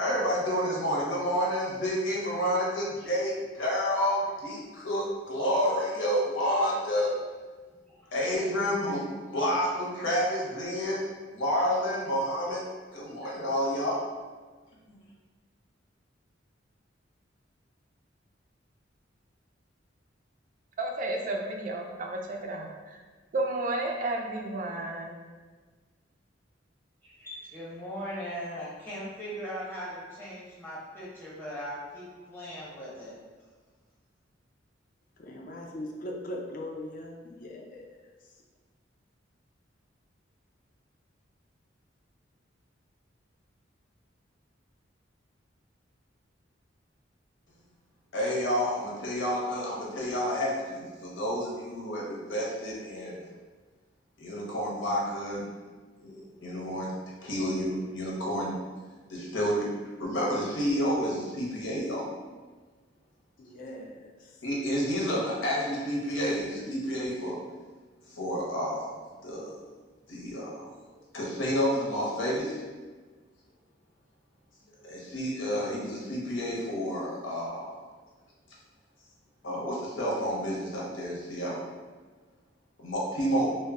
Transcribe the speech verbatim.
Everybody doing this morning. Good morning, Vicky, Veronica, Jay, Daryl, D. Cook, Gloria, Wanda, Adrian, Block, Travis, Lynn, Marlon, Mohammed. Good morning, all of y'all. Okay, it's a video. I'm gonna check it out. Good morning, everyone. Good morning. I can't figure out how to change my picture, but I'll keep playing with it. Grand Rising, Gluck Gluck Gloria. Yes. Hey y'all, I'm gonna tell y'all I'm gonna tell y'all actually, for those of you who have invested in Unicorn Vodka, Unicorn Tequila, Unicorn Distillery. Remember, the C E O is a C P A, y'all. Yes. He is. He's a actually C P A. He's a C P A for for uh, the the uh, casinos in Las Vegas. And see, uh, he's a C P A for uh, uh, what's the cell phone business out there in Seattle? T-Mobile.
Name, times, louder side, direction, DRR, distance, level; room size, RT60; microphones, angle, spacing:
voice 1, 0.0-7.1 8.1-9.0 9.3-12.6 12.9-14.0 48.1-53.3 54.2-55.5 56.0-56.9 57.2-58.5 59.1-59.7 60.0-62.1 64.4-67.4 68.1-68.9 69.2-69.5 70.1-70.7 71.1-72.6 74.8-77.7 79.4-81.6 82.8-83.6, equal, 85° left, -4 dB, 0.7 m, -29 dB
voice 2, 7.9-9.2 11.6-11.7 13.1-13.2 27.0-33.1, equal, 10° left, -8 dB, 0.7 m, -40 dB
voice 3, 20.8-23.0 23.3-25.2, right 2 dB, 45° right, 2 dB, 0.3 m, -32 dB
voice 4, 35.2-38.0 63.4-64.3, left 1 dB, 45° left, 0 dB, 0.4 m, -40 dB
2.1 x 2.0 x 3.5 m, 1.4 s
head